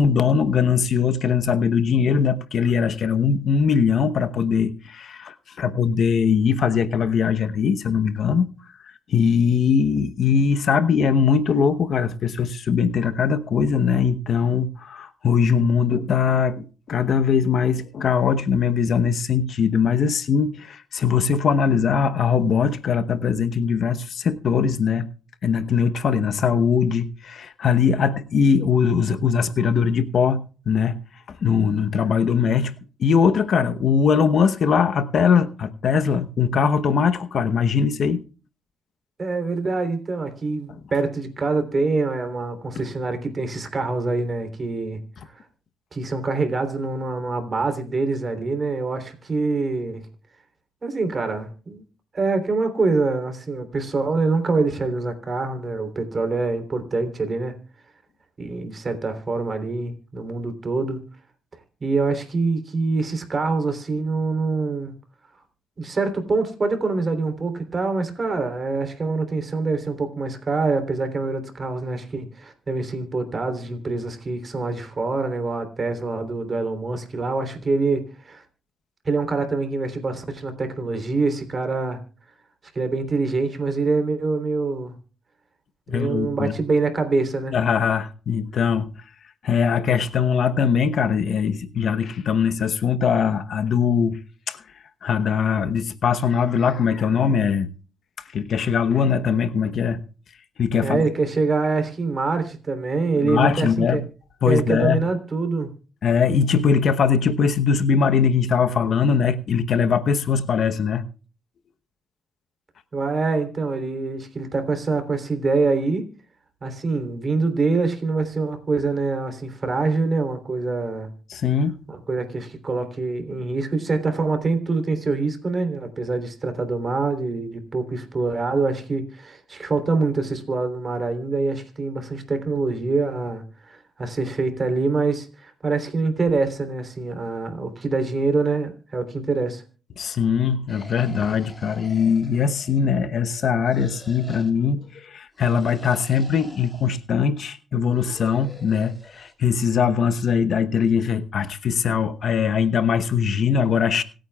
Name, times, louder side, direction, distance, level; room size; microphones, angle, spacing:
voice 1, 0.0-8.5 9.1-25.1 25.4-31.0 31.3-38.2 85.9-86.5 87.5-88.9 89.4-94.2 94.5-94.6 95.0-97.7 98.3-100.0 100.6-101.0 103.2-104.0 104.4-105.0 106.0-111.0 121.3-121.8 140.0-154.0, left 6 dB, 60° left, 0.9 m, -21 dB
voice 2, 39.2-45.0 45.3-45.4 45.9-50.0 50.8-51.8 52.1-57.5 58.4-61.0 61.8-64.9 65.8-78.4 79.0-82.0 82.7-85.0 85.9-87.6 100.8-104.0 104.4-105.7 112.9-116.0 116.6-121.1 121.9-139.6, right 3 dB, 35° right, 3.3 m, -25 dB
sound 1, 140.7-143.0 143.6-144.5 145.3-147.0 147.8-149.3, left 1 dB, 10° left, 3.1 m, -45 dB
26.0 x 9.1 x 2.3 m
cardioid pair, 90°, 0 cm